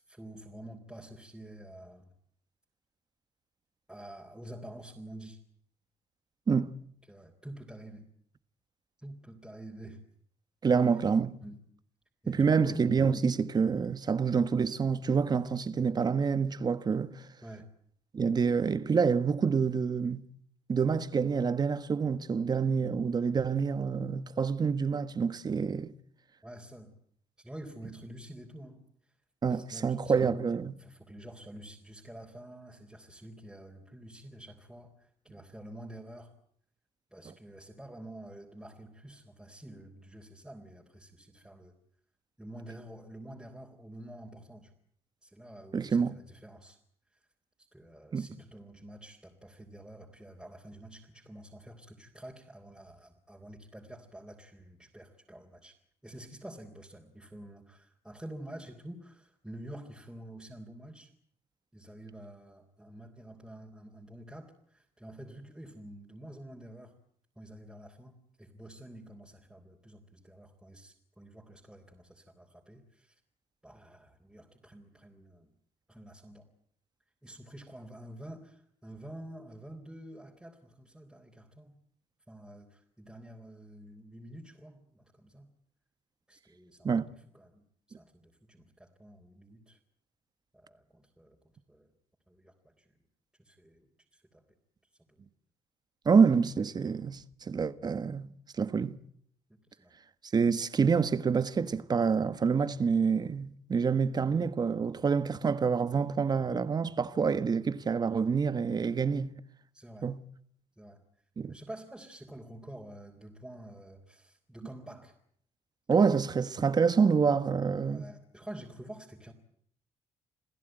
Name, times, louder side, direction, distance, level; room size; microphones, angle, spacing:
voice 1, 0.0-2.1 3.9-5.4 6.6-6.7 7.1-8.1 9.0-10.0 11.4-11.6 12.2-12.8 17.4-17.7 26.4-26.9 27.4-28.8 29.5-30.2 30.8-36.3 37.1-41.7 42.4-44.7 45.2-46.8 47.7-55.8 56.0-61.1 61.7-66.9 67.4-73.2 73.6-75.5 75.9-76.5 77.2-81.8 82.3-85.5 86.3-87.6 88.0-89.8 90.5-91.4 91.7-91.9 92.3-92.9 93.4-94.4 95.1-95.3 99.5-99.9 109.7-110.1 110.8-111.0 111.5-115.1 117.8-119.3, right 1 dB, 5° right, 4.1 m, -48 dB
voice 2, 10.6-11.4 12.3-17.2 18.1-20.2 20.7-25.9 29.4-30.8 45.7-46.1 48.1-48.3 86.8-87.1 96.0-98.3 98.6-99.0 100.3-109.3 110.0-110.2 111.4-111.5 115.9-118.0, right 5 dB, 35° right, 1.5 m, -27 dB
28.0 x 16.5 x 9.2 m
cardioid pair, 95°, 12 cm